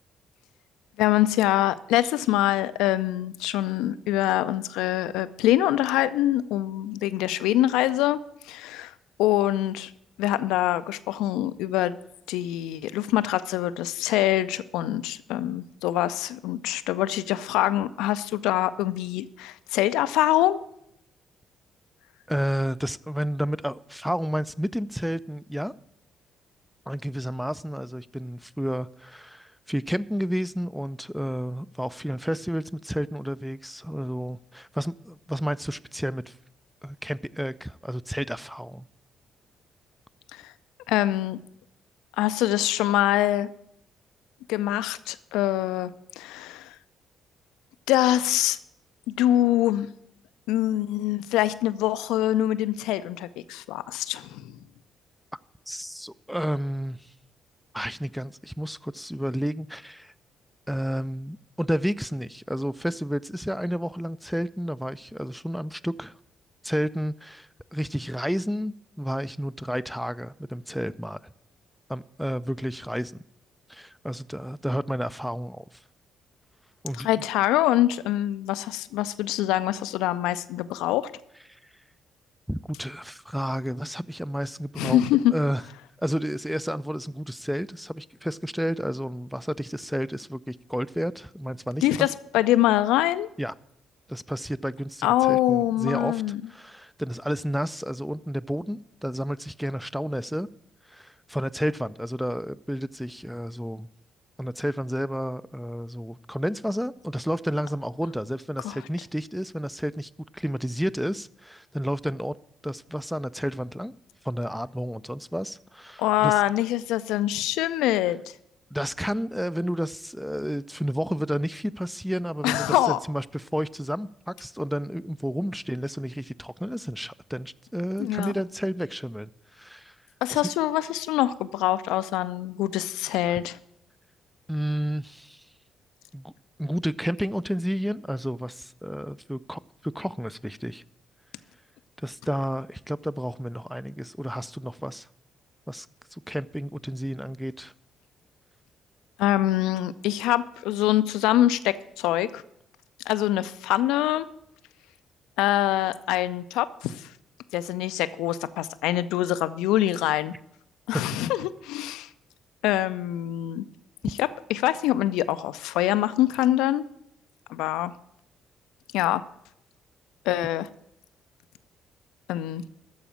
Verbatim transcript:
Wir haben uns ja letztes Mal ähm, schon über unsere äh, Pläne unterhalten, um, wegen der Schwedenreise. Und wir hatten da gesprochen über die Luftmatratze, über das Zelt und ähm, sowas. Und da wollte ich dich doch fragen, hast du da irgendwie Zelterfahrung? Äh, das, wenn du damit Erfahrung meinst mit dem Zelten, ja, gewissermaßen. Also ich bin früher viel campen gewesen und äh, war auf vielen Festivals mit Zelten unterwegs. Also was, was meinst du speziell mit äh, Camp, äh, also Zelterfahrung? Ähm, Hast du das schon mal gemacht, äh, dass du mh, vielleicht eine Woche nur mit dem Zelt unterwegs warst? So, ähm, ach, ich, nicht ganz, ich muss kurz überlegen. Ähm, unterwegs nicht. Also Festivals ist ja eine Woche lang Zelten, da war ich also schon am Stück Zelten. Richtig reisen war ich nur drei Tage mit dem Zelt mal. Am, äh, wirklich reisen. Also da, da hört meine Erfahrung auf. Und Drei Tage und ähm, was hast, was würdest du sagen, was hast du da am meisten gebraucht? gute Frage, was habe ich am meisten gebraucht? äh, also die die erste Antwort ist ein gutes Zelt, das habe ich festgestellt. Also ein wasserdichtes Zelt ist wirklich Gold wert. Meins war nicht Lief immer. das bei dir mal rein? Ja, das passiert bei günstigen Oh Zelten sehr oft. Mann. Dann ist alles nass, also unten der Boden, da sammelt sich gerne Staunässe von der Zeltwand. Also da bildet sich äh, so an der Zeltwand selber äh, so Kondenswasser und das läuft dann langsam auch runter. Selbst wenn das Zelt Gott. nicht dicht ist, wenn das Zelt nicht gut klimatisiert ist, dann läuft dann dort das Wasser an der Zeltwand lang, von der Atmung und sonst was. Und das, Oh, nicht, dass das dann schimmelt. das kann, äh, wenn du das, äh, für eine Woche wird da nicht viel passieren, aber wenn du das dann zum Oh, Beispiel feucht zusammenpackst und dann irgendwo rumstehen lässt und nicht richtig trocknen ist, dann, scha- dann äh, kann dir ja. dein Zelt wegschimmeln. Was Es hast gibt, du, was hast du noch gebraucht, außer ein gutes Zelt? mh, gu- gute Campingutensilien, also was äh, für, Ko für Kochen ist wichtig. Das da, ich glaube, da brauchen wir noch einiges. Oder hast du noch was, was so Campingutensilien angeht? Ähm, ich habe so ein Zusammensteckzeug, also eine Pfanne, äh, einen Topf, der ist ja nicht sehr groß, da passt eine Dose Ravioli rein. Ähm, ich hab, ich weiß nicht, ob man die auch auf Feuer machen kann dann, aber ja, äh, ähm,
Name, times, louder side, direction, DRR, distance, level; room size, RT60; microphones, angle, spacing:
voice 1, 1.0-8.2 8.4-8.9 9.2-9.9 10.2-12.0 12.3-20.6 40.3-40.5 40.9-41.4 42.2-43.5 44.5-45.9 46.2-46.7 47.9-48.6 49.1-49.9 50.5-54.6 77.0-81.1 84.8-85.3 91.8-93.3 95.0-96.4 108.6-108.8 116.0-118.2 122.4-123.0 128.0-128.3 130.2-133.6 149.2-152.4 153.1-154.3 155.4-157.1 157.5-160.3 160.9-162.1 162.6-163.6 164.2-166.8 167.5-167.9 168.9-169.2 170.3-170.7 172.3-172.6, left 14 dB, 70° left, 14 dB, 0.4 m, -24 dB
voice 2, 22.3-25.7 26.9-36.3 36.8-38.9 55.7-57.0 57.7-60.1 60.7-66.1 66.6-71.2 71.9-73.1 73.7-75.6 76.8-77.1 81.5-81.6 82.5-85.0 85.3-85.6 86.0-92.1 93.4-93.5 94.1-96.2 96.5-100.5 100.9-103.9 104.4-112.4 112.6-113.9 114.2-116.4 118.7-129.9 130.3-130.4 134.5-135.4 136.1-136.3 136.6-140.8 142.0-145.1 145.7-145.9 146.1-147.7, equal, ahead, 17 dB, 0.4 m, -31 dB
13.5 x 4.8 x 8.6 m, 0.77 s
figure-of-eight pair, 45°, 0 cm